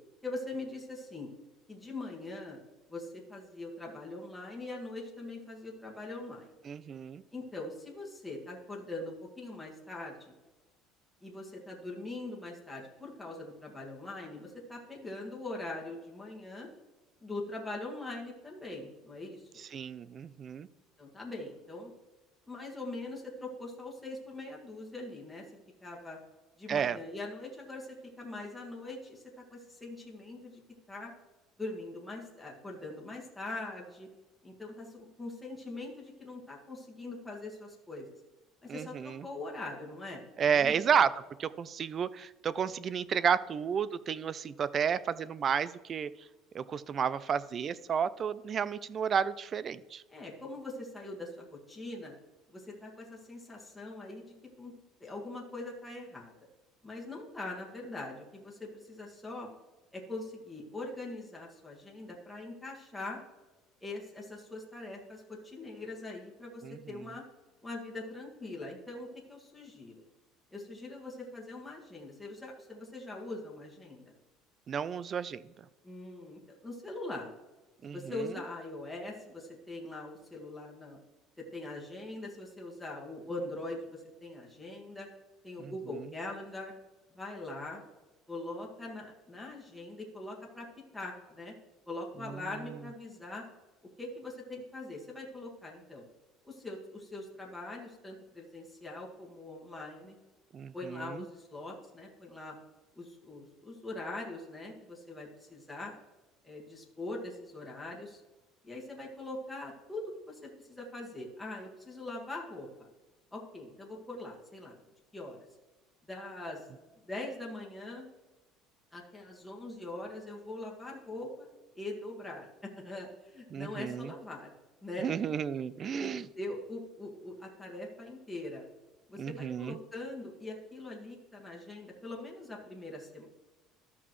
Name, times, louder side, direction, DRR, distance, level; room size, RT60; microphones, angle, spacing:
voice 1, 0.2-1.3 1.7-2.6 2.9-6.5 7.3-10.3 11.2-16.7 17.2-19.6 21.0-21.9 22.5-25.4 25.8-26.2 26.6-30.6 30.9-31.1 31.6-34.1 34.4-38.1 38.6-40.8 50.1-52.1 52.5-54.7 55.0-56.3 56.8-59.5 59.9-63.2 63.8-67.2 67.6-70.0 70.5-74.1 75.8-77.3 77.9-81.0 81.4-85.1 85.4-86.7 87.1-87.8 88.3-91.5 91.9-93.4 94.0-96.1 96.5-100.2 100.7-102.6 103.0-105.9 106.4-108.2 108.6-112.7 113.3-114.7 115.1-115.4 116.1-118.1 118.9-121.5 121.8-124.5 124.8-125.1 126.0-128.6 129.1-133.3, left 2 dB, 5° left, -3 dB, 1.7 m, -42 dB
voice 2, 6.7-7.2 19.7-20.7 26.7-27.0 38.7-39.3 40.4-41.1 41.4-46.1 46.5-50.0 66.6-67.1 74.7-75.4 77.8-78.3 85.6-86.0 100.5-101.2 123.5-124.1 125.0-126.3 129.2-129.8, right 7 dB, 35° right, 17 dB, 0.4 m, -32 dB
13.5 x 6.0 x 3.1 m, 1.1 s
cardioid pair, 130°, 0 cm